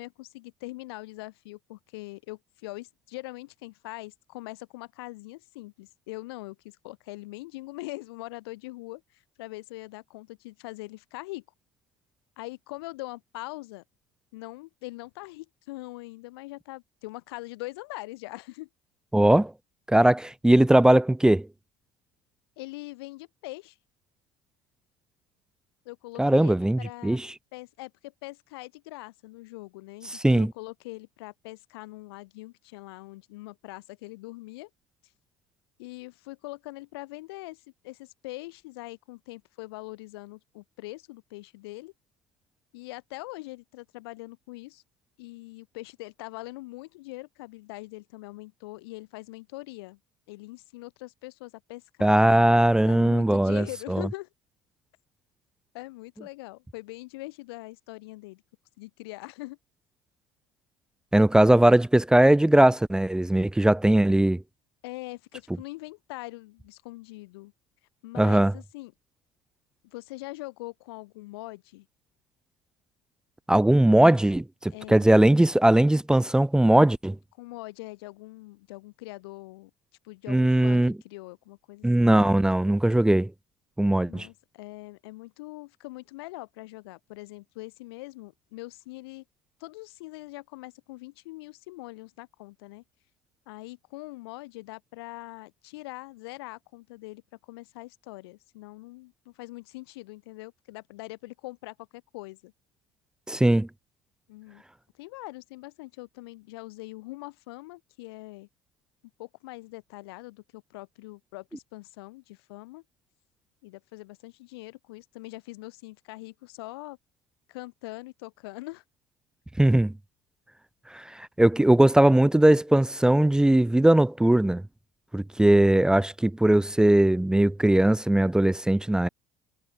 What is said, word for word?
ia conseguir terminar o desafio, porque eu fui ao, es- geralmente quem faz começa com uma casinha simples. Eu não, eu quis colocar ele mendigo mesmo, morador de rua, pra ver se eu ia dar conta de fazer ele ficar rico. Aí, como eu dou uma pausa, não, ele não tá ricão ainda, mas já tá, tem uma casa de dois andares já. Ó, caraca. E ele trabalha com o quê? Ele vende peixe. Eu coloquei Caramba, ele vende pra peixe? pes... É porque pescar é de graça no jogo, né? Então eu Sim. coloquei ele pra pescar num laguinho que tinha lá onde, numa praça que ele dormia. E fui colocando ele pra vender esse- esses peixes. Aí com o tempo foi valorizando o preço do peixe dele. E até hoje ele tá trabalhando com isso. E o peixe dele tá valendo muito dinheiro, porque a habilidade dele também aumentou. E ele faz mentoria. Ele ensina outras pessoas a pescar. E aí dá Caramba, muito olha dinheiro. só. É muito legal. Foi bem divertido a historinha dele que eu consegui criar. É, no caso, a vara de pescar é de graça, né? Eles meio que já têm ali, É, fica tipo tipo, no inventário escondido. Mas aham. assim, você já jogou com algum mod? Algum mod? Tu- tu Quer É, dizer, além de, além de expansão com mod? com mod é de algum de algum criador, tipo de algum fã que Hum, criou alguma coisa assim. não, não, nunca joguei com mod. Nossa, é, é muito, fica muito melhor pra jogar. Por exemplo, esse mesmo, meu sim, ele, todos os sims ele já começa com vinte mil simoleons na conta, né? Aí com o mod dá pra tirar, zerar a conta dele pra começar a história. Senão não, não faz muito sentido, entendeu? Porque dá, pra- daria pra ele comprar qualquer coisa. Sim. Uhum. Tem vários, tem bastante. Eu também já usei o Rumo à Fama, que é um pouco mais detalhado do que o próprio própria expansão de fama. E dá pra fazer bastante dinheiro com isso. Também já fiz meu sim ficar rico só cantando e tocando. Eu, que- eu gostava muito da expansão de vida noturna, porque eu acho que por eu ser meio criança, meio adolescente na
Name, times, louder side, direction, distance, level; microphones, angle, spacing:
voice 1, 0.0-11.4 12.4-13.8 14.3-18.7 22.6-23.8 25.9-27.2 27.5-34.7 35.8-41.9 42.7-44.8 45.2-50.0 50.3-52.5 52.9-54.3 55.7-58.4 58.8-59.6 64.8-67.5 68.0-68.9 69.8-71.9 74.7-75.1 77.4-79.7 80.0-82.1 84.1-89.2 89.6-92.8 93.5-102.5 104.3-104.6 105.0-108.5 109.2-112.8 113.6-117.0 117.5-118.8, left 21 dB, 85° left, 7.3 m, -42 dB
voice 2, 19.1-19.5 19.9-21.5 26.2-27.3 30.2-30.5 52.0-54.1 61.1-64.4 68.2-68.5 73.5-77.2 80.3-80.9 81.8-83.3 83.8-84.3 103.3-103.7 119.6-119.9 120.9-124.6 125.1-129.1, right 1 dB, 5° right, 0.9 m, -20 dB
supercardioid pair, 95°, 13 cm